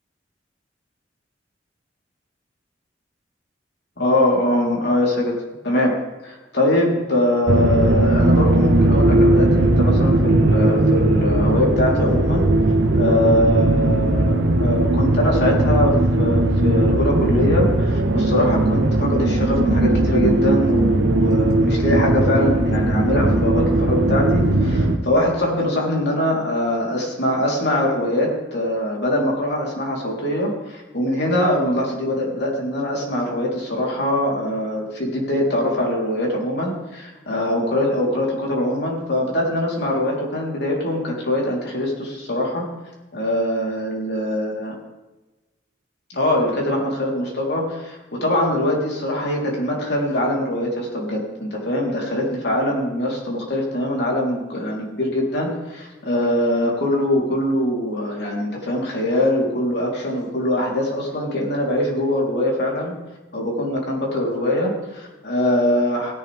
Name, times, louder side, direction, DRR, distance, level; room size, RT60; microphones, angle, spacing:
voice 1, 4.0-5.3 5.6-6.0 6.2-12.5 12.9-42.7 43.1-44.7 46.1-63.0 63.3-66.1, left 1 dB, 65° left, -2 dB, 3.6 m, -22 dB
sound 1, 7.5-25.0, right 1 dB, 85° right, 1.0 m, -18 dB
17.5 x 10.5 x 3.5 m, 1.1 s
head